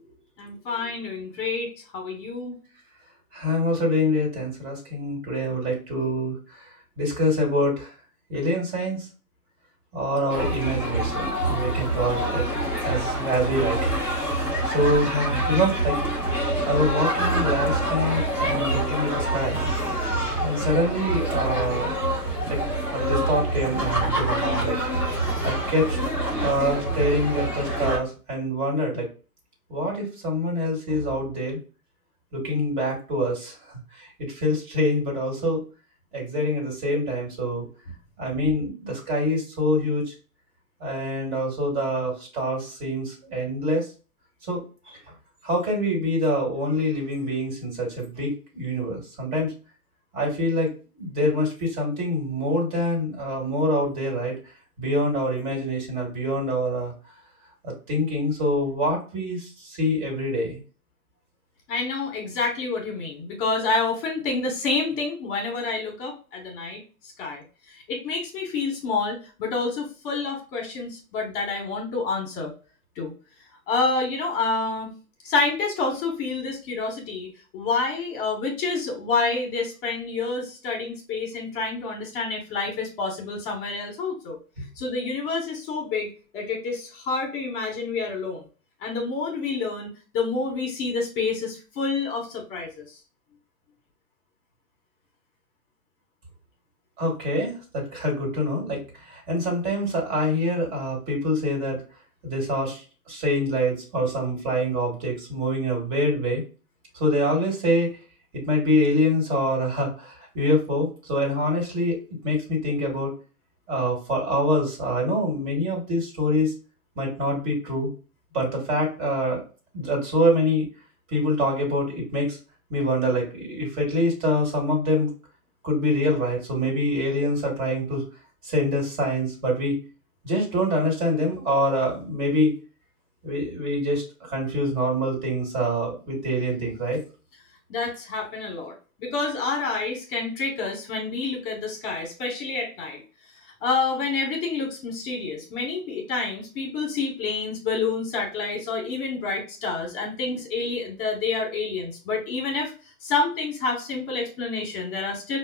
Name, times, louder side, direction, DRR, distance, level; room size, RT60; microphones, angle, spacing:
voice 1, 0.4-2.6 61.7-66.8 67.2-67.4 67.7-72.5 73.0-73.1 73.7-74.9 75.2-84.4 84.8-88.5 88.8-93.0 137.7-143.0 143.4-152.7 153.0-155.4, left 4 dB, 35° left, 2 dB, 1.1 m, -28 dB
voice 2, 3.3-6.4 7.0-7.9 8.3-9.0 9.9-12.5 12.8-14.2 14.6-16.0 16.6-19.7 20.4-22.0 22.5-22.6 22.9-24.8 25.4-26.0 26.4-29.1 29.7-31.6 32.3-33.5 34.0-35.6 36.1-37.6 38.2-40.1 40.8-43.9 44.5-44.6 44.9-45.0 45.4-49.5 50.1-54.3 54.8-56.9 57.6-60.6 84.6-84.7 97.0-98.8 99.1-101.8 102.2-102.8 103.1-106.4 106.9-107.9 108.3-112.0 112.2-113.1 113.7-116.5 117.0-117.9 118.3-119.4 119.7-120.7 121.1-122.4 122.7-125.1 125.6-128.0 128.4-129.7 130.2-132.5 133.2-137.0, equal, 35° right, 0 dB, 1.5 m, -25 dB
sound 1, 10.3-28.0, right 1 dB, 5° right, 0.4 m, -26 dB
5.2 x 2.2 x 2.3 m, 0.35 s
figure-of-eight pair, 120°, 46 cm